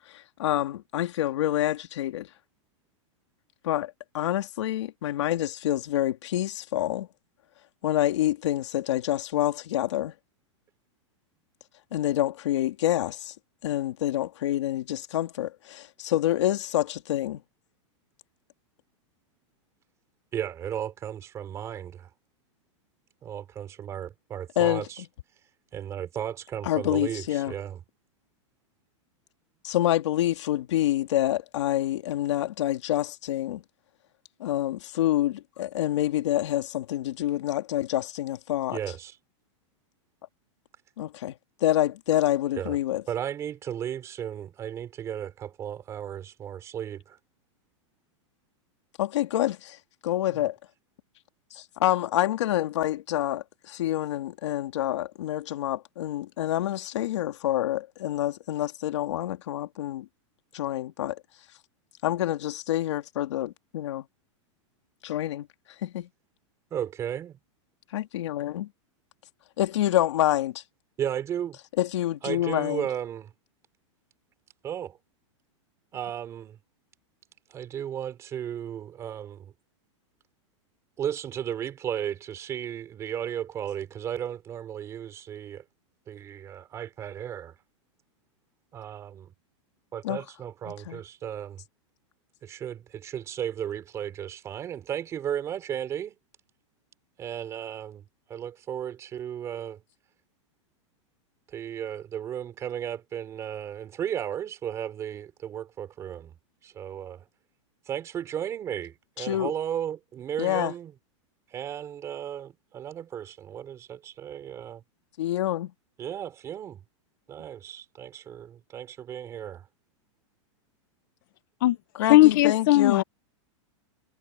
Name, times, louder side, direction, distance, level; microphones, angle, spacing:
voice 1, 0.4-2.3 3.6-7.1 7.8-10.1 11.9-13.3 13.6-17.4 24.6-24.8 26.6-27.5 29.6-33.6 34.4-38.8 41.0-41.3 41.6-43.0 49.0-49.8 50.0-50.5 51.5-60.0 60.5-61.1 62.0-64.0 65.0-65.5 65.8-66.1 67.9-68.7 69.6-70.6 71.8-72.9 90.0-90.2 90.7-91.0 109.2-109.5 110.4-110.7 115.2-115.7 122.0-123.0, left 13 dB, 65° left, 3.0 m, -27 dB
voice 2, 20.3-22.1 23.2-25.0 25.7-27.8 38.7-39.2 42.6-42.8 43.1-47.2 66.7-67.4 71.0-71.6 72.2-73.3 74.6-75.0 75.9-76.6 77.5-79.5 81.0-85.6 86.1-87.5 88.7-89.3 89.9-91.6 92.4-96.2 97.2-98.0 98.3-99.8 101.5-106.3 106.6-107.2 107.9-110.9 111.5-114.8 116.0-116.8 117.3-119.6, right 9 dB, 20° right, 4.2 m, -34 dB
voice 3, 121.6-123.0, left 16 dB, 45° left, 1.0 m, -19 dB
supercardioid pair, 170°, 16 cm